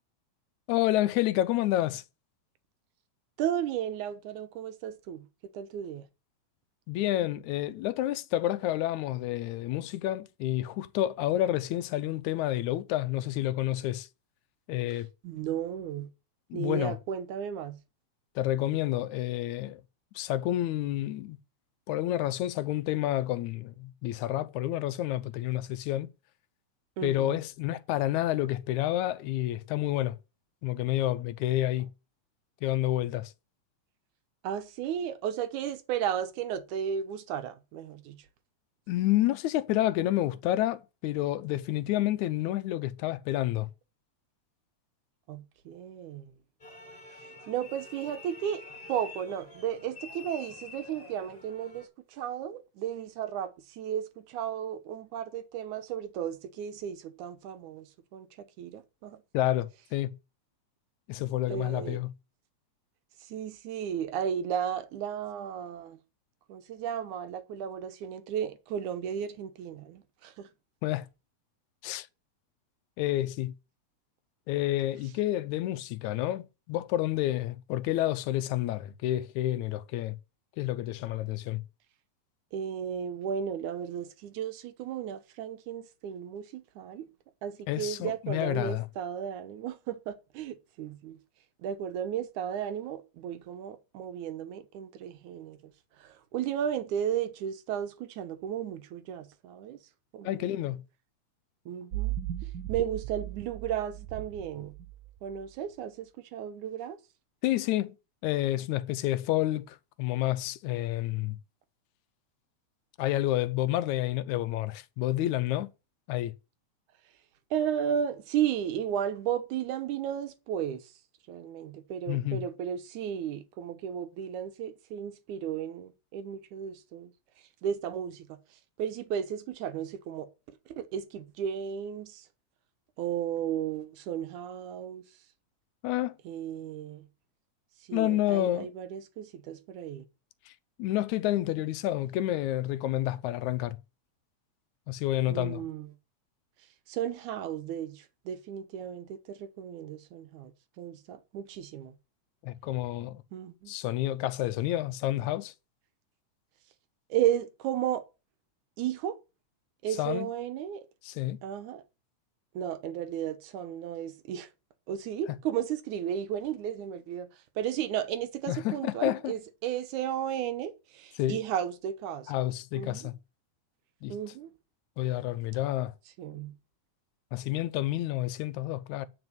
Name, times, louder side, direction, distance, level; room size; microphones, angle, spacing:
voice 1, 0.7-2.0 6.9-14.1 14.7-15.1 16.5-17.0 18.4-19.8 20.2-21.4 21.9-26.1 27.0-30.2 30.6-31.9 32.6-33.3 38.9-43.7 59.3-60.1 61.1-62.1 70.8-71.1 71.8-72.1 73.0-73.5 74.5-80.2 80.6-81.6 87.7-88.9 100.2-100.8 107.4-107.9 108.2-111.4 113.0-115.7 116.1-116.3 122.1-122.4 135.8-136.2 137.9-138.7 140.5-140.6 140.8-143.8 144.9-145.6 152.4-153.2 153.7-155.5 160.0-160.3 161.0-161.4 168.5-169.3 171.2-171.4 172.3-173.2 174.0-174.1 175.0-176.0 177.3-179.1, left 14 dB, 80° left, 2.0 m, -29 dB
voice 2, 3.4-5.3 5.5-6.1 15.2-16.1 16.5-17.8 27.0-27.4 34.4-38.2 45.3-46.3 47.5-48.6 48.9-57.9 58.1-59.2 61.5-62.0 63.2-66.0 66.5-70.5 82.5-87.1 87.4-91.2 91.6-95.6 96.0-99.8 100.1-100.6 101.7-102.1 102.7-104.7 105.2-107.0 117.5-120.9 121.3-127.1 127.6-128.4 128.8-132.3 133.0-135.0 136.3-137.1 137.9-140.1 145.3-145.9 146.9-150.5 150.8-151.9 153.3-153.8 157.1-158.0 158.8-159.2 159.8-160.9 161.4-161.8 162.5-164.5 164.9-167.3 167.6-172.3 172.7-173.1 174.1-174.5 176.2-176.5, right 9 dB, 85° right, 2.4 m, -34 dB
sound 1, 46.6-51.9, left 3 dB, 20° left, 2.2 m, -47 dB
sound 2, 101.9-105.4, right 13 dB, 60° right, 1.1 m, -37 dB
9.6 x 5.0 x 7.8 m
omnidirectional pair, 3.5 m